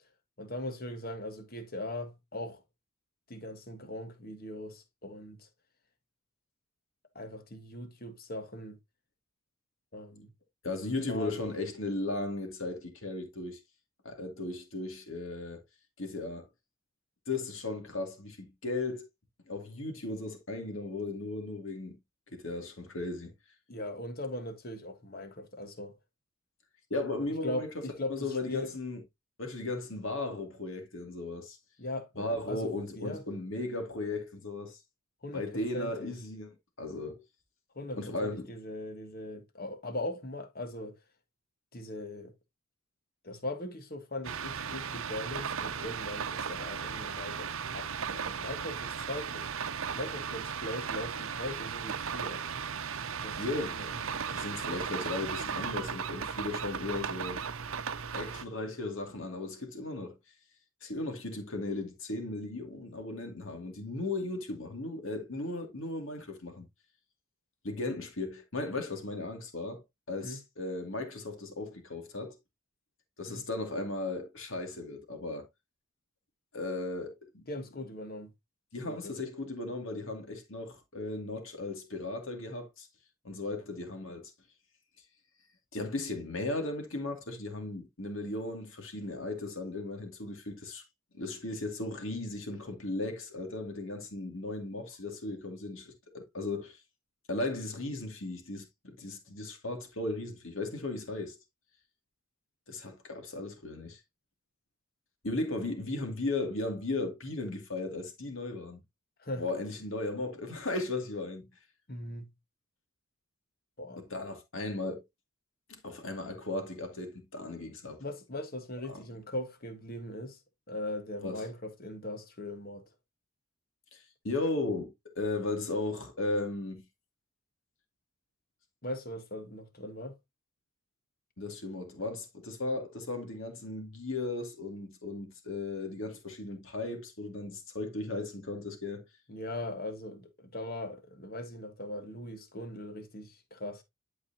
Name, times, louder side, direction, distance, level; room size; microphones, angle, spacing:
voice 1, 0.4-2.6 3.3-5.5 7.1-8.8 9.9-10.3 11.1-11.5 23.7-26.0 27.4-28.7 31.8-33.2 35.2-36.1 37.7-40.9 41.7-42.3 43.2-49.5 49.9-52.4 53.2-54.2 70.2-70.4 73.3-73.4 77.5-78.3 78.8-79.2 109.2-109.5 111.9-112.3 113.8-114.0 118.0-120.4 120.7-122.8 128.8-130.2 139.3-143.8, left 1 dB, 45° left, 1.4 m, -40 dB
voice 2, 10.6-13.6 14.0-15.6 16.0-16.4 17.3-19.0 19.5-22.0 22.3-23.3 26.9-27.7 28.1-29.0 29.4-31.6 32.1-34.8 35.3-37.2 38.0-38.5 53.4-53.8 54.3-57.5 58.1-60.2 60.8-66.6 67.6-72.4 73.2-75.5 76.5-77.4 78.7-82.9 83.2-84.3 85.7-90.8 91.1-96.8 97.3-101.4 102.7-104.0 105.2-108.8 109.4-111.5 114.0-115.0 115.7-118.0 118.9-119.0 121.2-121.5 123.9-126.9 131.4-139.0, left 2 dB, 60° left, 2.4 m, -36 dB
sound 1, 44.2-58.4, right 6 dB, 65° right, 0.7 m, -36 dB
11.5 x 4.8 x 2.8 m
head